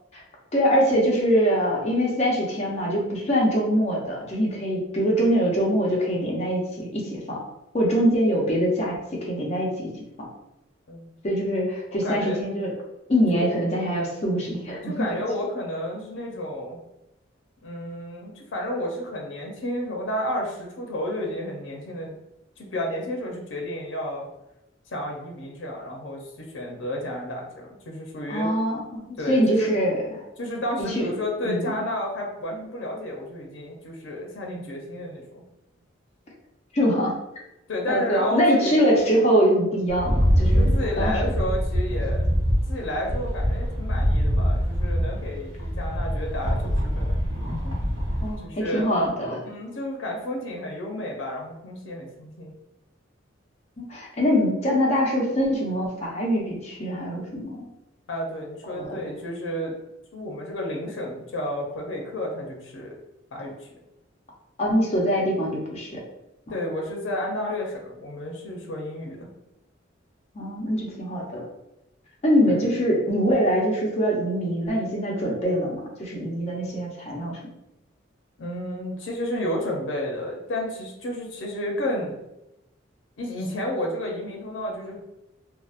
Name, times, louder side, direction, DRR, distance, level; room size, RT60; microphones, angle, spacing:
voice 1, 0.5-7.4 7.7-9.9 10.2-10.3 11.2-12.7 13.1-15.1 28.3-30.0 30.8-31.1 31.4-31.8 36.7-37.1 37.9-41.3 48.2-49.4 53.8-57.7 58.7-59.0 64.6-66.0 70.3-71.4 72.2-77.4, equal, 35° left, -3 dB, 0.6 m, -23 dB
voice 2, 12.0-12.4 13.3-13.5 14.8-16.8 17.6-22.1 22.6-24.3 24.9-28.5 29.2-29.7 30.4-35.4 37.7-38.7 40.6-42.3 42.7-47.2 47.6-47.7 48.4-48.9 49.4-52.5 58.1-59.7 60.1-62.9 63.3-63.5 66.5-69.3 72.5-72.6 78.4-82.1 83.2-85.0, left 1 dB, 75° left, 0 dB, 0.5 m, -31 dB
Rattle, 39.9-48.3, equal, 75° right, 1.0 m, -24 dB
2.7 x 2.0 x 2.4 m, 0.92 s
head